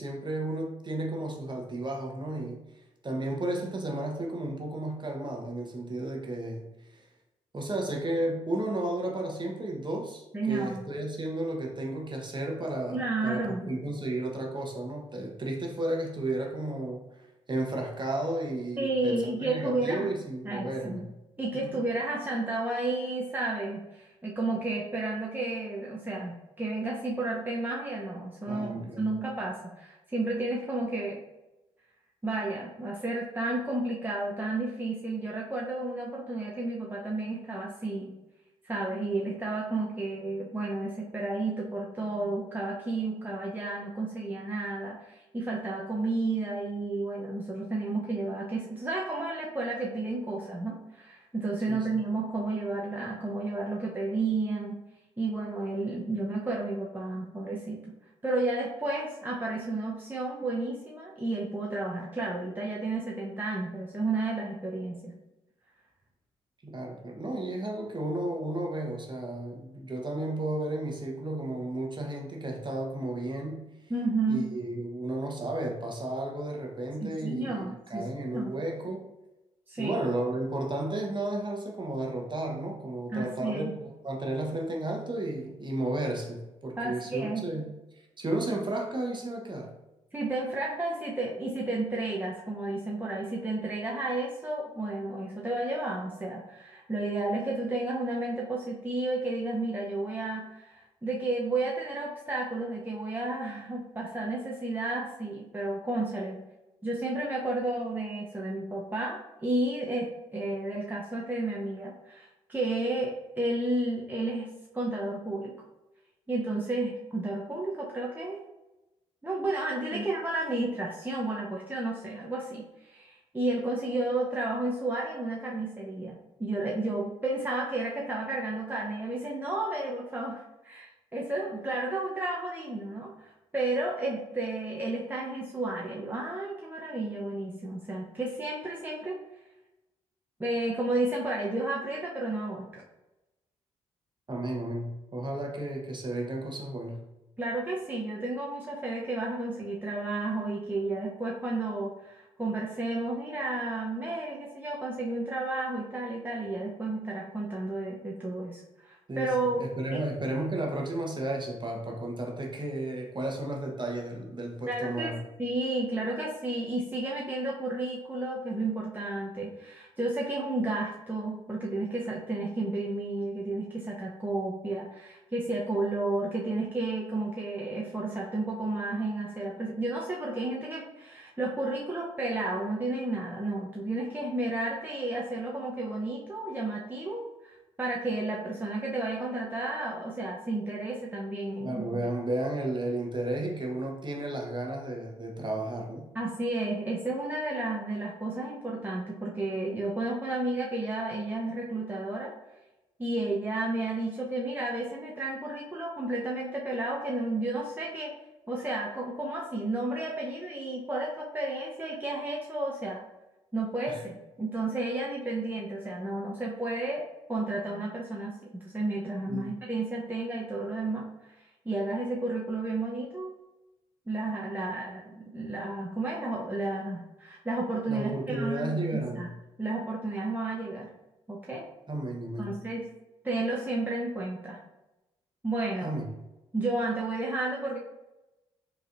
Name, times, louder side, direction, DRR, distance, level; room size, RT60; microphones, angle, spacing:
voice 1, 0.0-2.6 3.0-7.1 7.5-21.2 21.5-21.8 28.5-29.2 51.7-51.9 66.6-73.7 74.3-79.0 79.8-87.7 88.2-89.7 119.9-120.1 144.3-147.0 159.1-165.2 191.6-196.1 213.9-214.0 219.3-219.5 227.9-229.3 231.9-232.6 235.8-236.1, right 1 dB, 30° right, 0 dB, 1.2 m, -33 dB
voice 2, 10.3-10.8 12.9-13.7 18.8-20.1 20.4-21.0 21.4-31.2 32.2-38.1 38.6-54.8 55.2-57.9 58.2-65.2 73.9-74.5 77.0-78.0 78.3-78.5 79.7-80.0 83.1-83.7 86.8-87.4 90.1-106.4 106.8-115.5 116.3-118.4 119.2-139.2 140.4-142.8 147.4-159.6 159.9-160.0 164.7-165.1 165.4-192.0 196.1-202.3 203.0-208.1 208.5-213.0 213.5-221.0 221.6-223.3 224.1-229.3 229.6-230.9 231.3-231.6 232.4-232.9 233.2-234.6 235.4-235.9 236.5-237.8, right 2 dB, 15° right, -3 dB, 0.9 m, -32 dB
5.0 x 3.3 x 2.6 m, 0.98 s
hypercardioid pair, 40°, 15 cm